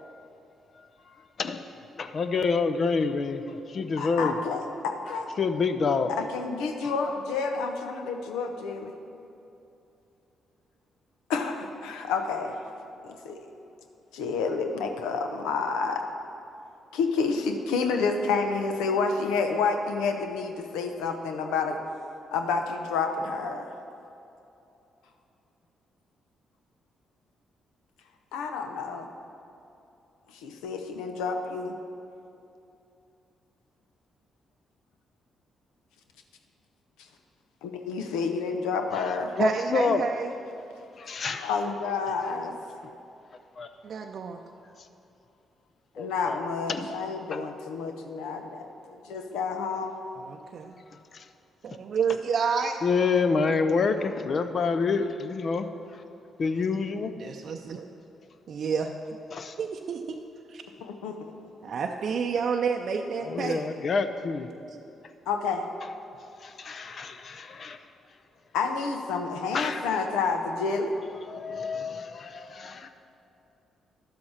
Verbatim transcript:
I gave her a green bean. She deserved it. She a big dog. I can get you up, Jelly. I'm trying to lift you up, Jelly. Okay. Let's see. Jelly, make her a mod. Kiki, she, Keita just came in and said why she had, why you had the need to say something about it, about you dropping her. I don't know. She said she didn't drop you. I mean, you said you didn't drop her. Hey, hey, hey. Oh, guys. What got going? Not much. I ain't doing too much now. Just got home. Okay. Really, you alright? Yeah, man, working. That's about it. You know, the usual. That's what's up. Yeah. I feel you on that. Make that pay. Yeah, I got to. Okay. I need some hand sanitizer, Jelly.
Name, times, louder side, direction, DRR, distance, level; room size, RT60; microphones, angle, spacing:
voice 1, 1.4-1.7 2.0-4.4 5.1-6.1 6.8-6.9 39.0-39.1 39.4-40.0 41.0-41.5 43.6-43.7 46.0-46.4 46.7-46.9 47.3-47.4 51.1-51.2 52.8-55.7 56.4-57.1 59.3-59.5 63.2-64.5 66.4-67.8 69.5-69.8 71.3-72.9, left 4 dB, 55° left, 9 dB, 0.6 m, -28 dB
voice 2, 4.0-5.3 6.1-8.9 11.3-12.6 13.0-13.4 14.1-16.0 16.9-21.8 22.3-23.7 28.3-29.1 30.3-31.8 37.6-39.4 41.2-42.6 46.0-50.2 60.8-61.5 65.3-65.7 68.5-71.0, left 4 dB, 90° left, 5 dB, 0.7 m, -29 dB
voice 3, 39.4-40.3 43.8-44.4 50.1-50.7 51.6-52.8 57.2-57.8 58.5-58.9 59.6-60.2 60.5-60.6 61.6-63.6, right 6 dB, 60° right, 3 dB, 0.5 m, -29 dB
11.0 x 7.7 x 4.3 m, 2.8 s
supercardioid pair, 55°, 0 cm